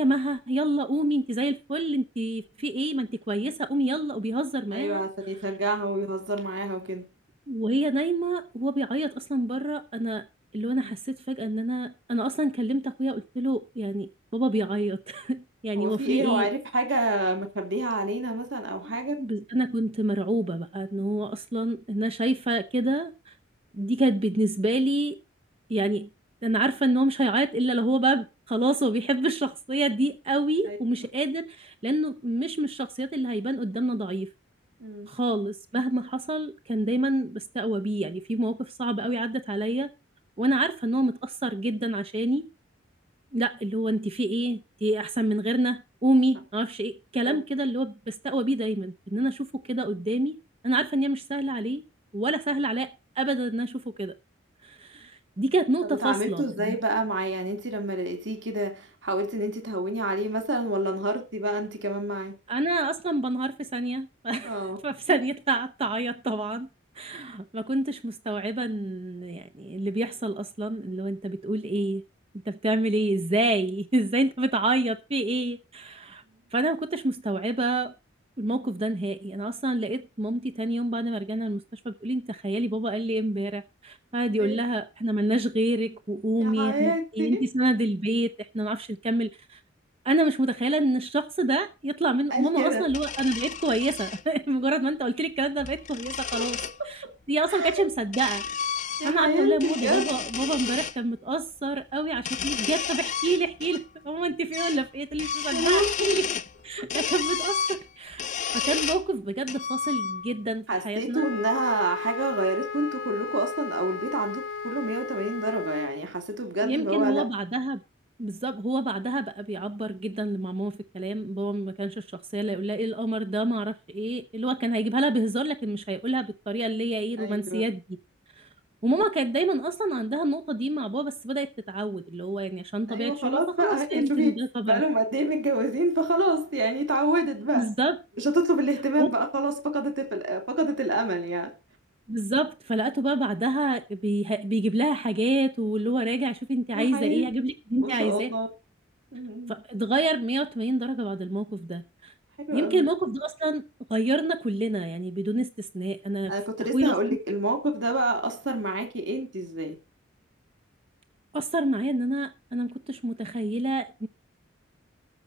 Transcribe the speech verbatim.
يا مها يالّا قومي أنتِ زي الفل، أنتِ في إيه؟ ما أنتِ كويسة قومي يالّا وبيهزر أيوه، معاها. عشان يشجعها ويهزر معاها وكده. وهي نايمة وهو بيعيط أصلًا برّه، أنا اللي هو أنا حسيت فجأة إن أنا أنا أصلًا كلمت أخويا قُلت له يعني بابا بيعيط يعني هو هو في في إيه، هو إيه؟ عرف حاجة مخبيها علينا مثلًا أو حاجة؟ ب أنا كنت مرعوبة بقى إن هو أصلًا إن أنا شايفة كده، دي كانت بالنسبة لي يعني أنا عارفة إن هو مش هيعيط إلا لو هو بقى خلاص هو بيحب الشخصية دي أوي ومش أيوه. قادر لإنه مش من الشخصيات اللي هيبان قدّامنا ضعيف، إمم. خالص مهما حصل كان دايمًا باستقوى بيه، يعني في مواقف صعبة أوي عدّت عليَّ وأنا عارفة إن هو متأثّر جدًا عشاني، لأ اللي هو أنتِ في إيه؟ أنتِ أحسن من غيرنا، قومي، ما أعرفش إيه، كلام كده اللي هو باستقوى بيه دايمًا، إن أنا أشوفه كده قدّامي، أنا عارفة إن هي مش سهلة عليه ولا سهل عليَّ أبدًا إن أنا أشوفه كده. دي كانت طب نقطة اتعاملتوا فاصلة. إزاي بقى معاه؟ يعني أنتِ لمّا لقيتيه كده حاولتِ إن أنتِ تهوّني عليه مثلًا والّا انهارتِ بقى أنتِ كمان معاه؟ أنا أصلًا بانهار في ثانية آه. ففي ثانيتها قعدت أعيط طبعًا، ما كنتش مستوعبة إن يعني اللي بيحصل أصلًا، اللي هو أنت بتقول إيه؟ أنت بتعمل إيه؟ إزاي؟ إزاي أنت بتعيط في إيه؟ فأنا ما كنتش مستوعبة الموقف ده نهائي، أنا أصلًا لقيت مامتي تاني يوم بعد ما رجعنا من المستشفى بتقول لي: "تخيلي بابا قال لي إيه امبارح؟" قعد يقول إيه؟ لها: "إحنا ما لناش غيرك يا وقومي إحنا أنتِ أنتِ حياتي! سند البيت، إحنا ما نعرفش نكمّل." أنا مش متخيلة إن الشخص ده يطلع منه قال ماما أصلًا كده! اللي هو أنا بقيت كويسة مجرد ما أنت قُلت لي الكلام ده بقيت كويسة خلاص، هي أصلًا ما كانتش مصدقة، يا فأنا قعدت أقول لها: "يا حياتي ماما ده بجد! بابا بابا امبارح كان متأثّر أوي عشانِك." جات "طب احكي لي، احكي لي." "ماما أنتِ في إيه والّا في إيه؟" تقول لي: "مش مصدقة احكي لي." ده كان متأثّر، فكان موقف بجد فاصل جدًا في حسيتوا حياتنا. إنها حاجة غيّرتكم أنتم كلّكم أصلًا أو البيت عندكم كلّه مِيّة وتمانين درجة، يعني حسيتوا بجد اللي يمكن هو هو لأ بعدها بالضبط، هو بعدها بقى بيعبّر جدًا مع ماما في الكلام، بابا ما كانش الشخصية اللي هيقول لها إيه القمر ده ما أعرفش إيه، اللي هو كان هيجيبها لها بهزار لكن مش هيقولها بالطريقة اللي هي إيه الرومانسيات أيوه. دي، وماما كانت دايمًا أصلًا عندها النقطة دي مع بابا بس بدأت تتعوّد، اللي هو يعني عشان طبيعة أيوه شغله خلاص بقى، فخلاص هي فهمت إن شوفي ده بقى طبعها. لهم قد إيه متجوزين فخلاص يعني اتعوّدت بقى، بالضبط. مش هتطلب الاهتمام بقى خلاص فقدت الف فقدت الأمل يعني. بالضبط، فلقيته بقى بعدها بيه بيجيب لها حاجات واللي هو راجع شوفي أنتِ يا عايزة إيه، هاجيب حياتي، لِك اللي أنتِ ما شاء عايزاه. الله. إمم. فاتغيّر مِيّة وتمانين درجة بعد الموقف ده، حلو يمكن أوي. الموقف ده أصلًا غيّرنا كلّنا يعني بدون استثناء، أنا أنا ف كنت لسه أخويا هاقول أصلًا لِك الموقف ده بقى أثّر معاكِ أنتِ إزاي؟ أثّر معايا إن أنا أنا ما كنتش متخيلة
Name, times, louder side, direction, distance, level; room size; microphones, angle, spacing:
voice 1, 0.0-5.0 7.5-10.2 10.5-16.5 18.8-23.3 23.7-25.2 25.7-26.1 26.4-34.3 35.1-39.9 40.4-42.5 43.3-50.4 50.6-51.8 52.1-54.1 54.6-56.8 62.5-66.7 67.0-72.0 72.5-76.2 76.5-77.9 78.4-89.6 90.0-96.6 96.9-98.4 99.0-106.3 106.6-111.3 116.6-117.8 118.2-127.8 128.4-128.5 128.8-134.8 137.5-137.9 139.0-139.1 142.1-148.3 149.5-152.1 152.5-153.6 153.9-156.3 156.7-157.2 161.3-164.1, right 1 dB, 30° right, 0.7 m, -27 dB
voice 2, 4.7-7.1 10.8-10.9 15.7-19.2 30.6-30.8 34.8-35.1 47.2-47.4 56.0-62.3 64.4-64.8 84.4-84.6 86.4-87.4 92.3-92.8 96.3-96.4 97.5-97.8 99.0-100.0 105.5-105.9 110.7-117.2 127.2-127.6 132.9-134.3 134.7-137.7 138.2-141.5 146.7-147.2 147.8-148.5 149.1-149.5 152.4-152.9 156.3-159.8, right 1 dB, 65° right, 2.7 m, -27 dB
sound 1, 92.9-94.2 95.4-96.8 97.7-99.3 99.6-101.0 102.1-103.8 104.1-104.2 104.5-104.8 105.1-106.5 106.9-109.1 109.5-110.4, left 7 dB, 40° left, 0.7 m, -32 dB
Wind instrument woodwind instrument, 111.1-115.9, left 6 dB, 85° left, 1.4 m, -35 dB
13.5 x 5.3 x 7.1 m
head